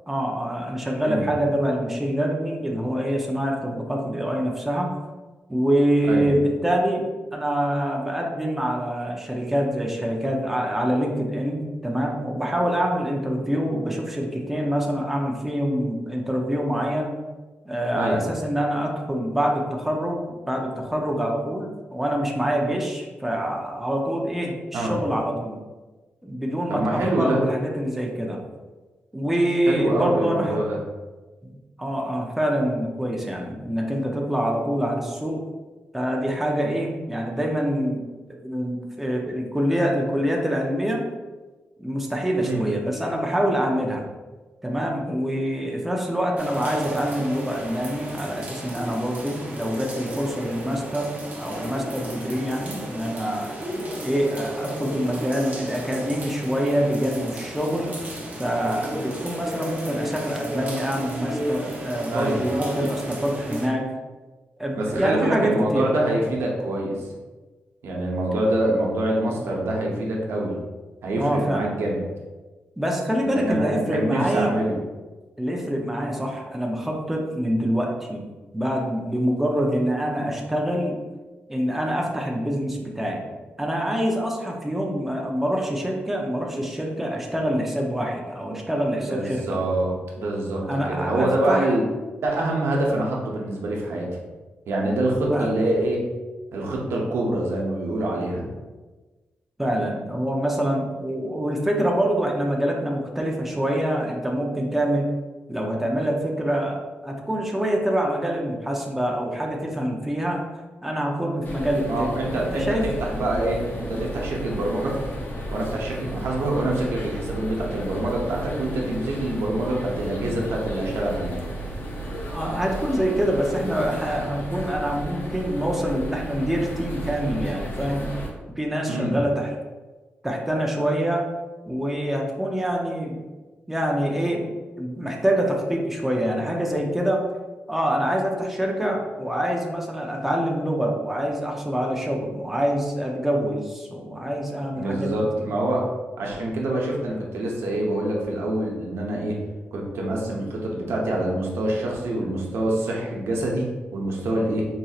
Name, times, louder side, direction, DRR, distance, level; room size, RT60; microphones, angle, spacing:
voice 1, 0.1-4.9 5.5-7.1 7.3-17.1 17.7-25.6 26.2-28.4 29.1-30.6 31.4-35.4 35.9-38.0 38.4-41.0 41.8-44.0 44.6-51.1 51.4-53.6 54.0-57.9 58.4-63.9 64.6-65.9 71.2-71.7 72.8-74.6 75.4-78.3 78.5-81.0 81.5-83.3 83.6-89.4 90.7-91.7 95.3-95.5 99.6-105.0 105.5-110.4 110.8-112.8 122.3-128.1 128.6-129.5 130.2-131.2 131.7-133.2 133.7-134.5 134.8-137.2 137.7-145.1 145.4-145.5, equal, 5° right, 0 dB, 0.5 m, -25 dB
voice 2, 26.7-27.4 29.7-30.8 42.4-42.6 62.1-62.4 64.7-67.1 67.8-70.6 71.0-72.0 73.2-74.7 89.0-90.6 90.9-91.8 92.2-94.2 94.7-96.0 96.5-98.5 111.9-115.0 115.5-121.4 128.9-129.2 144.7-145.8 146.2-149.3 149.7-154.7, right 1 dB, 80° right, -2 dB, 0.7 m, -25 dB
sound 1, 46.4-63.7, right 1 dB, 40° right, 0.9 m, -33 dB
sound 2, 111.4-128.3, right 1 dB, 50° left, 0.6 m, -33 dB
4.1 x 2.7 x 2.4 m, 1.2 s
cardioid pair, 110°, 4 cm